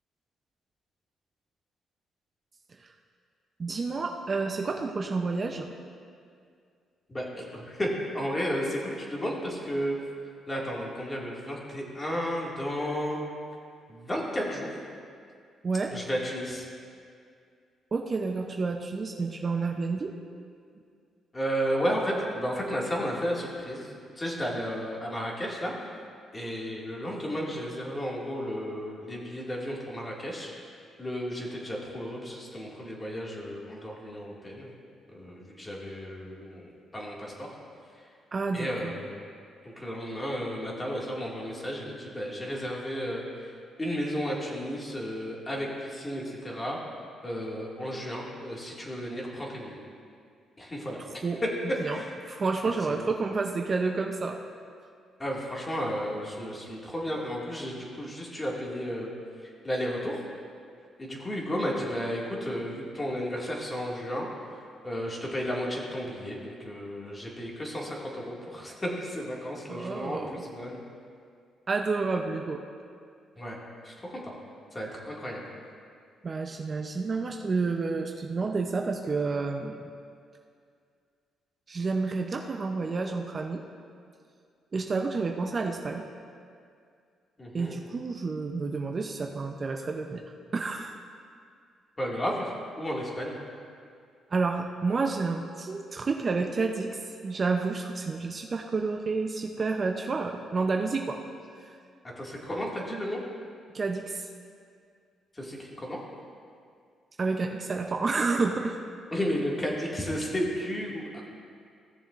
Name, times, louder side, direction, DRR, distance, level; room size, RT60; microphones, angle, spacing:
voice 1, 3.6-5.7 15.6-15.9 17.9-20.1 38.3-38.9 51.2-51.4 51.8-52.0 52.2-54.4 69.7-70.4 71.7-72.6 76.2-79.9 81.7-83.6 84.7-86.0 87.5-90.2 90.5-91.0 94.3-96.9 97.2-101.2 101.6-101.8 103.7-104.3 107.2-108.8, right 4 dB, 35° right, 3 dB, 0.6 m, -30 dB
voice 2, 7.1-10.0 10.5-13.2 13.9-14.8 15.9-16.7 21.3-23.9 24.1-25.9 26.3-30.5 31.0-34.7 35.1-37.5 38.0-38.1 38.5-39.1 39.6-46.8 47.2-49.8 50.6-51.2 51.9-52.1 52.9-53.1 55.2-59.1 59.4-60.2 61.0-64.6 64.8-70.8 73.4-73.6 73.8-74.3 74.7-75.4 87.4-87.7 92.0-93.4 102.2-103.2 105.3-106.0 109.1-111.1, equal, 20° left, -3 dB, 2.0 m, -33 dB
16.5 x 7.0 x 2.5 m, 2.3 s
cardioid pair, 90°, 0 cm